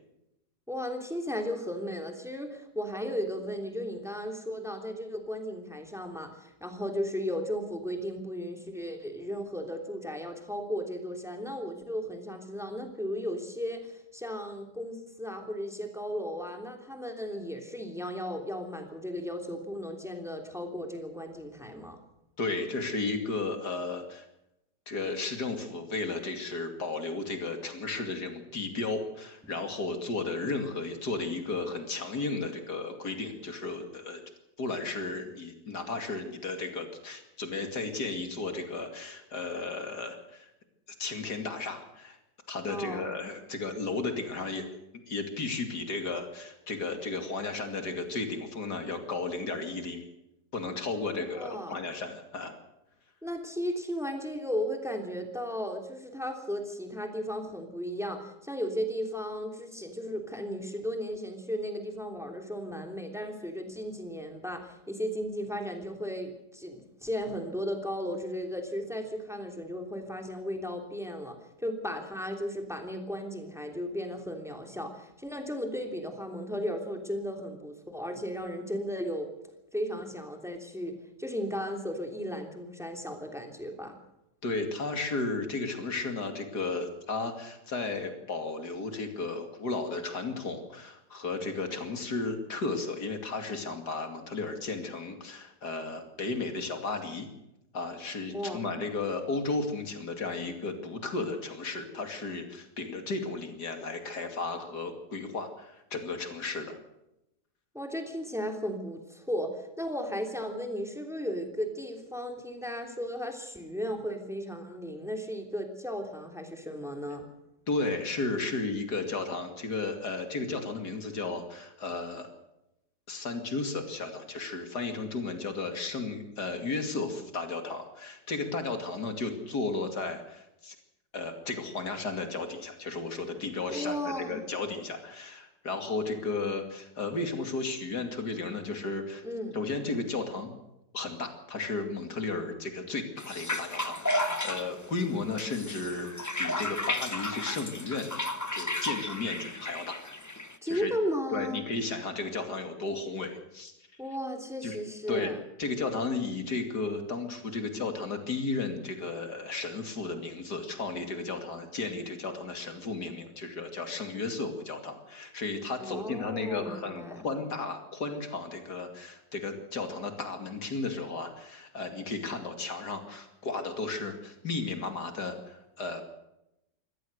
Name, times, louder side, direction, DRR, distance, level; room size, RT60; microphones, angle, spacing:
voice 1, 0.7-22.0 29.4-29.5 42.7-43.1 51.3-51.8 53.2-79.3 79.7-84.0 98.3-98.6 107.7-117.3 133.7-134.5 139.2-139.6 150.6-151.6 154.0-155.4 165.8-167.3, equal, ahead, 4 dB, 3.1 m, -35 dB
voice 2, 22.4-24.3 24.9-34.2 34.6-40.5 41.0-42.2 42.5-44.7 45.1-50.1 50.5-52.6 84.4-97.3 97.7-106.8 117.7-122.3 123.1-130.8 131.1-139.2 139.5-140.5 140.9-146.1 146.4-148.1 148.5-150.0 150.6-150.9 151.3-153.7 154.6-154.8 155.1-155.3 155.6-176.0, left 3 dB, 80° left, 6 dB, 3.1 m, -34 dB
sound 1, 143.2-150.6, left 1 dB, 15° left, 0.7 m, -33 dB
24.5 x 17.5 x 6.6 m, 0.87 s
omnidirectional pair, 1.7 m